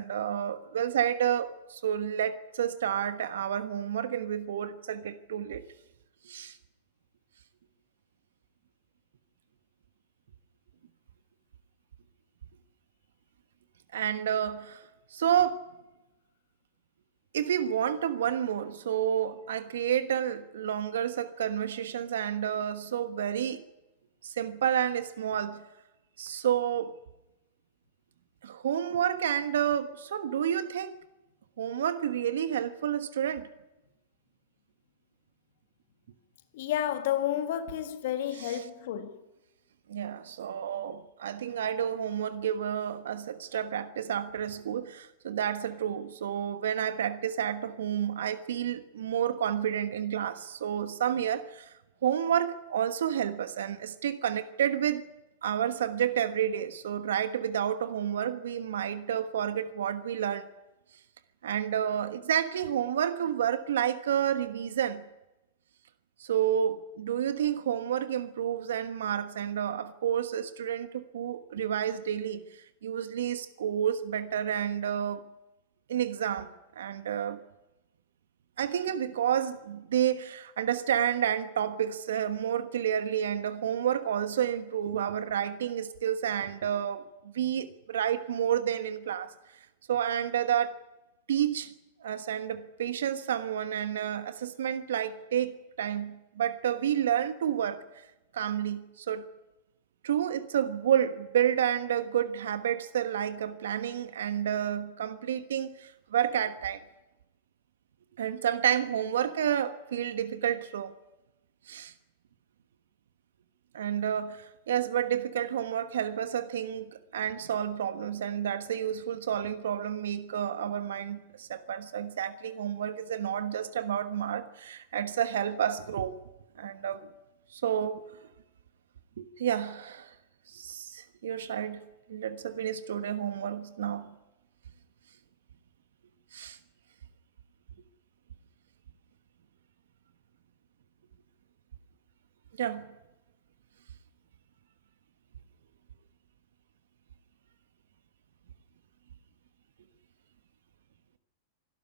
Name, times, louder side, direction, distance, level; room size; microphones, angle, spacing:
voice 1, 0.0-5.6 6.2-6.6 13.9-15.6 17.3-23.6 24.2-25.6 26.2-27.0 28.4-30.9 31.6-33.5 38.3-38.6 39.9-51.7 52.0-55.0 55.4-60.5 61.4-65.0 66.2-75.2 75.9-77.4 78.6-89.3 89.9-90.8 91.3-91.7 92.0-97.8 98.3-99.3 100.0-106.8 108.2-110.9 111.7-111.9 113.7-126.2 126.6-127.1 127.5-128.0 129.2-130.1 130.5-134.1 136.3-136.6 142.6-142.9, right 9 dB, 70° right, 1.3 m, -30 dB
voice 2, 36.5-39.2, left 11 dB, 60° left, 1.8 m, -31 dB
25.5 x 12.5 x 9.7 m
hypercardioid pair, 100°, 0 cm